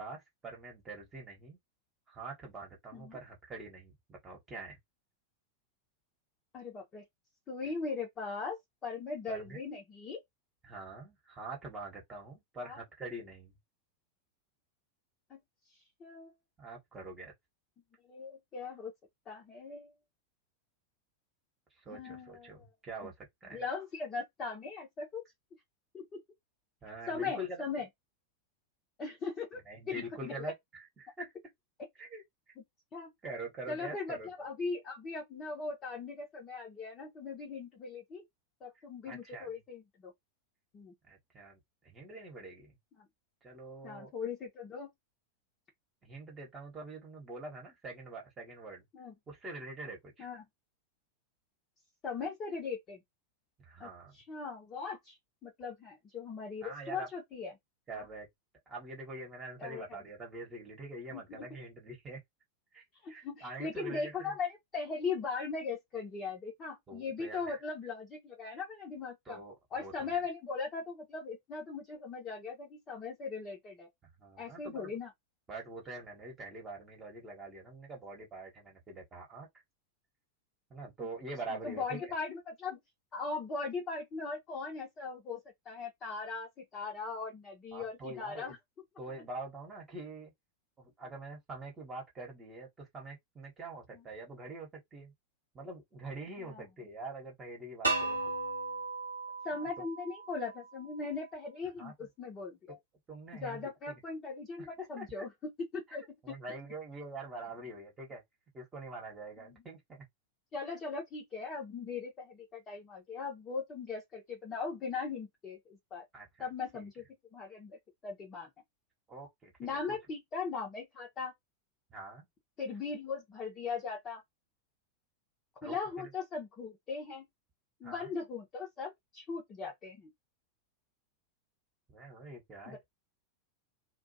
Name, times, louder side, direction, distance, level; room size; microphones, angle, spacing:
voice 1, 0.0-1.6 2.1-4.8 9.3-9.6 10.6-13.6 16.6-17.3 21.7-23.6 26.8-27.7 29.7-31.3 32.0-32.2 33.2-34.3 38.7-39.5 41.1-42.8 43.4-44.1 46.0-48.8 49.3-50.3 53.6-54.2 56.6-57.1 57.9-58.3 58.7-62.2 62.7-64.4 66.9-67.5 69.2-70.2 74.2-74.9 75.5-79.5 80.7-82.1 87.7-88.5 89.0-90.3 90.8-95.1 95.5-98.3 99.6-99.7 101.8-102.1 103.1-103.7 104.6-105.2 106.2-108.2 108.5-110.0 116.1-116.5 116.7-116.9 119.1-120.0 121.9-122.2 125.6-126.1 127.8-128.1 131.9-132.8, right 2 dB, 20° right, 1.3 m, -45 dB
voice 2, 6.5-7.0 7.5-10.2 12.6-12.8 15.3-15.4 16.0-16.3 18.1-18.9 19.3-19.9 21.9-22.6 23.0-23.1 23.5-25.2 25.9-26.2 27.1-27.9 29.0-30.3 32.6-32.7 32.9-33.1 33.7-38.2 38.6-40.1 40.7-40.9 43.8-44.9 48.9-49.1 50.2-50.4 52.0-53.0 53.8-55.2 55.4-57.5 57.9-58.1 59.6-60.0 61.1-61.5 63.0-69.4 69.7-73.9 74.4-75.1 81.5-82.8 83.1-88.6 93.9-94.0 96.4-96.6 99.4-102.8 103.4-106.4 109.5-109.6 110.5-116.0 116.4-117.0 117.3-118.5 119.6-121.3 122.6-124.2 125.6-127.3 127.8-130.1 132.7-132.8, left 4 dB, 25° left, 0.9 m, -39 dB
sound 1, 97.8-100.7, right 3 dB, 80° right, 1.0 m, -35 dB
2.7 x 2.3 x 2.7 m
figure-of-eight pair, 90°, 0 cm